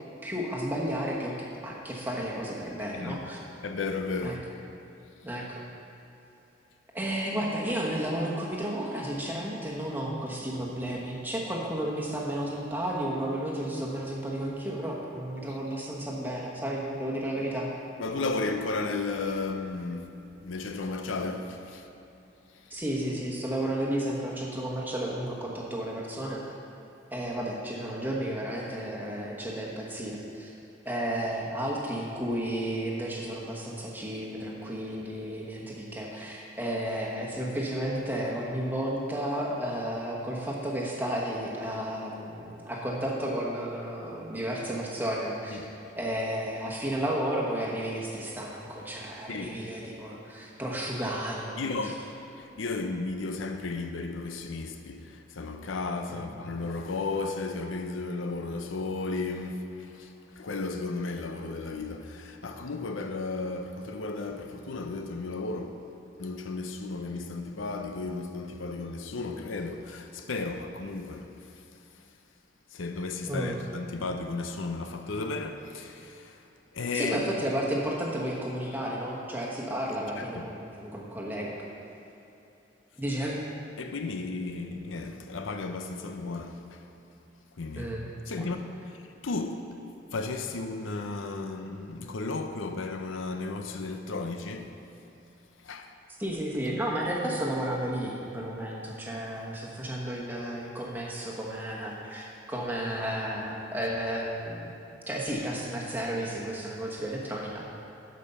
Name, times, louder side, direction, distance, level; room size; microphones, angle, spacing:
voice 1, 0.2-1.3 1.6-3.4 4.2-4.3 5.2-5.6 6.9-17.7 22.7-26.4 27.1-30.5 30.8-45.7 45.9-51.9 56.1-56.3 73.3-73.6 76.9-81.5 83.0-83.4 87.7-88.0 88.4-88.5 96.2-104.7 105.1-107.6, right 1 dB, 10° right, 1.2 m, -32 dB
voice 2, 3.6-4.4 18.0-20.1 20.4-21.9 45.5-45.8 49.3-49.5 51.6-52.0 52.4-65.8 66.2-71.3 72.7-76.4 76.7-77.3 80.2-80.4 83.8-86.8 87.6-87.9 88.3-88.6 89.0-89.6 90.1-94.7 95.6-95.9, left 3 dB, 90° left, 0.6 m, -34 dB
12.5 x 5.3 x 5.4 m
head